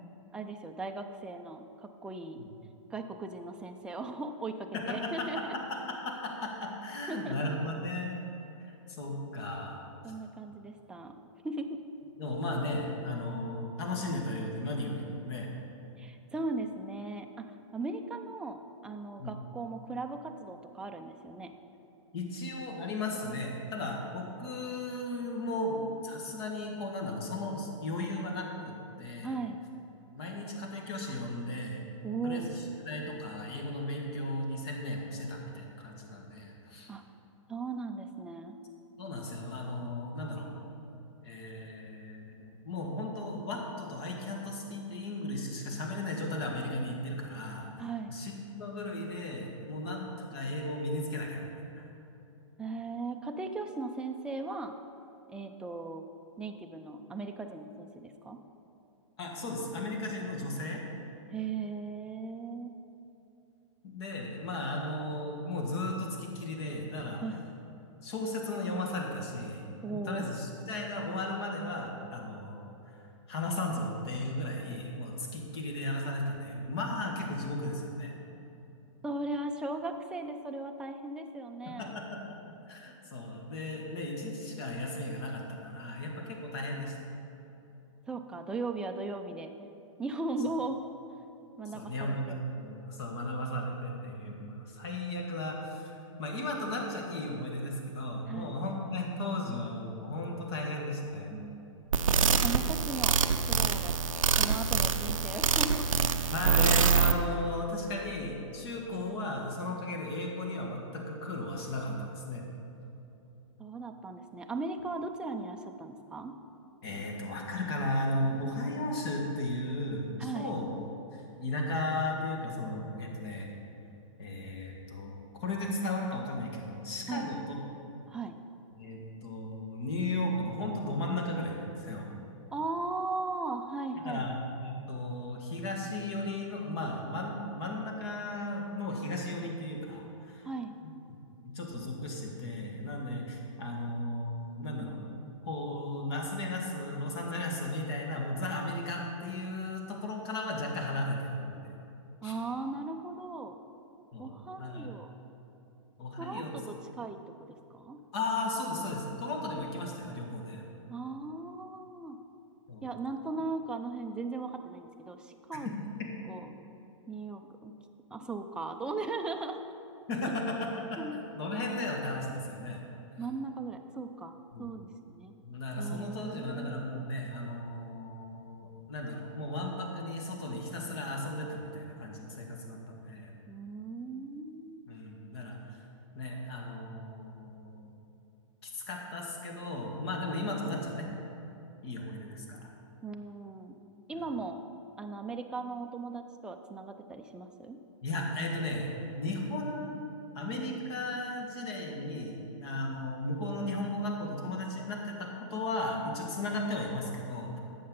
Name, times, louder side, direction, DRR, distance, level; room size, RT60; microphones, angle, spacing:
voice 1, 0.3-2.4 2.9-5.6 7.1-7.4 10.0-11.1 11.4-11.8 16.0-17.5 17.7-21.5 29.2-29.6 32.0-32.4 36.9-37.0 37.5-38.5 47.8-48.1 52.6-54.7 55.3-56.0 56.4-58.4 61.3-62.8 67.2-67.4 69.8-70.3 79.0-81.9 88.1-89.5 90.0-90.8 91.6-92.4 98.3-98.6 101.3-101.8 102.4-104.1 104.4-105.9 106.9-107.1 108.0-108.1 111.9-112.1 113.6-116.4 120.2-120.5 127.1-127.3 128.1-128.3 132.5-134.3 140.4-140.7 152.2-153.6 154.2-155.1 156.2-157.4 157.7-158.0 160.9-162.2 162.8-165.7 166.3-166.5 167.1-167.7 168.1-169.6 170.3-170.4 171.0-171.2 173.2-175.3 175.8-176.8 183.5-184.8 193.0-193.8 194.1-194.6 195.0-197.8, right 3 dB, 5° right, 4 dB, 0.5 m, -38 dB
voice 2, 4.7-8.2 8.7-9.8 12.2-15.5 19.2-19.3 22.1-29.3 30.1-31.8 32.2-36.9 39.0-40.5 41.2-51.9 59.2-60.8 63.8-67.2 68.0-73.0 73.3-78.1 81.8-82.2 82.7-87.0 91.7-101.3 106.3-112.4 116.8-120.7 121.1-123.5 124.2-127.6 128.7-132.1 134.0-140.5 140.8-140.9 141.4-151.6 152.2-152.4 154.1-154.9 156.0-156.5 158.1-160.6 162.7-162.9 165.5-165.7 170.1-171.0 171.3-172.8 174.5-174.7 175.4-183.4 184.9-185.8 186.2-188.0 188.6-191.1 191.8-192.7 194.1-194.2 198.0-199.9 200.4-207.6, left 1 dB, 50° left, 1 dB, 1.9 m, -35 dB
sound 1, 101.9-107.1, right 6 dB, 90° right, 0.5 m, -25 dB
11.5 x 7.8 x 4.1 m, 2.9 s
hypercardioid pair, 120°, 17 cm